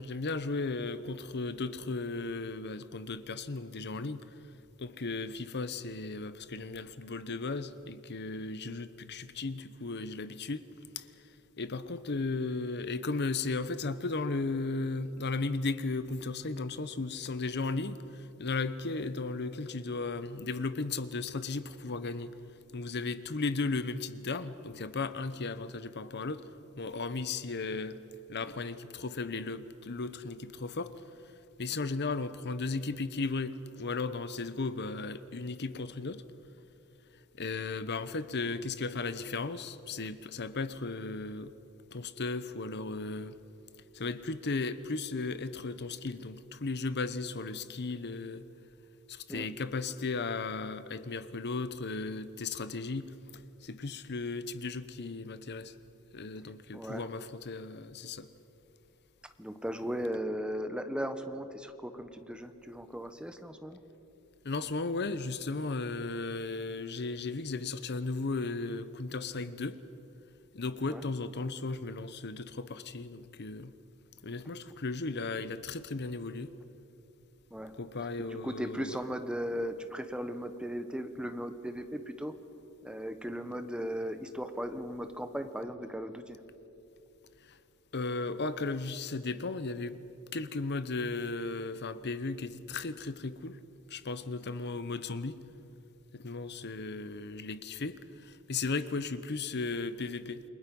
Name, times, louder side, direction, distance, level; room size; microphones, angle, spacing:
voice 1, 0.0-4.4 4.8-10.7 10.9-22.3 22.7-28.0 28.3-31.0 31.6-36.2 37.3-41.5 41.9-43.4 43.9-48.5 49.1-55.8 56.1-58.3 64.4-69.8 70.5-73.7 74.2-76.5 77.7-79.0 87.4-87.6 87.9-90.0 90.3-93.6 93.9-95.4 96.1-100.4, left 3 dB, 50° left, 0.9 m, -35 dB
voice 2, 56.7-57.0 59.4-63.8 70.9-71.0 77.5-77.7 78.2-82.3 82.8-86.4, equal, 5° right, 1.1 m, -37 dB
29.0 x 22.0 x 5.4 m
head